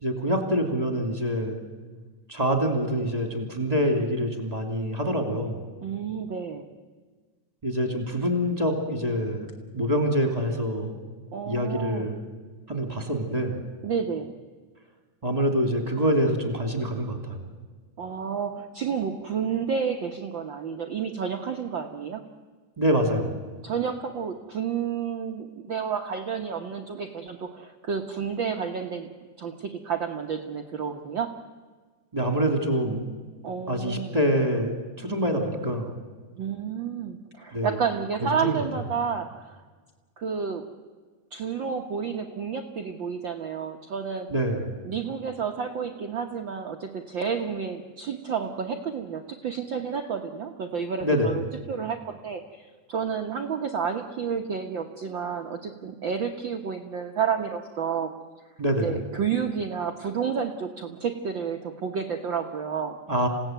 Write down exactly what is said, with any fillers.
이제 구약들을 보면은 이제 좌든 우든 이제 좀 군대 얘기를 좀 많이 하더라고요. 음 네. 이제 좀 부분적 이제 모병제에 관해서 어. 이야기를 하는 거 봤었는데 네네. 아무래도 이제 그거에 대해서 좀 관심이 가는 것 같아요. 아 지금 뭐 군대에 계신 건 아니죠? 이미 전역하신 거 아니에요? 네 맞아요. 전역하고 군대와 관련이 없는 쪽에 계셔도 그 군대에 관련된 정책이 가장 먼저 눈에 들어오세요? 네 아무래도 좀 아직 이십 어. 대 초중반이다 보니까 음. 네 약간 이게 관심 있는 것 같아요. 사람들마다 그 주로 보이는 공약들이 보이잖아요. 저는 네. 미국에서 살고 있긴 하지만 어쨌든 재외국민 신청 그거 했거든요. 투표 신청해 놨거든요. 그래서 이번에도 저는 네네. 투표를 할 건데 저는 한국에서 아기 키울 계획이 없지만 어쨌든 애를 키우고 있는 사람으로서 이제 네네. 교육이나 부동산 쪽 정책들을 더 보게 되더라고요. 아.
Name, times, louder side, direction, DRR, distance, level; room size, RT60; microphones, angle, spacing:
voice 1, 0.0-1.6 2.3-5.6 7.6-9.5 9.7-10.9 11.5-12.2 12.7-13.6 15.2-17.4 22.8-23.4 32.1-33.1 33.7-35.9 37.5-37.8 38.4-38.6 44.3-44.7 51.0-51.4 58.6-59.0 63.1-63.3, equal, 15° right, 5 dB, 2.6 m, -25 dB
voice 2, 5.8-6.7 11.3-12.1 13.8-14.3 18.0-22.2 23.6-29.1 29.4-31.3 33.4-34.2 36.4-39.6 40.2-40.6 41.3-44.3 44.8-58.1 58.8-63.0, right 6 dB, 55° right, 4 dB, 1.4 m, -30 dB
27.5 x 17.0 x 9.2 m, 1.4 s
omnidirectional pair, 3.4 m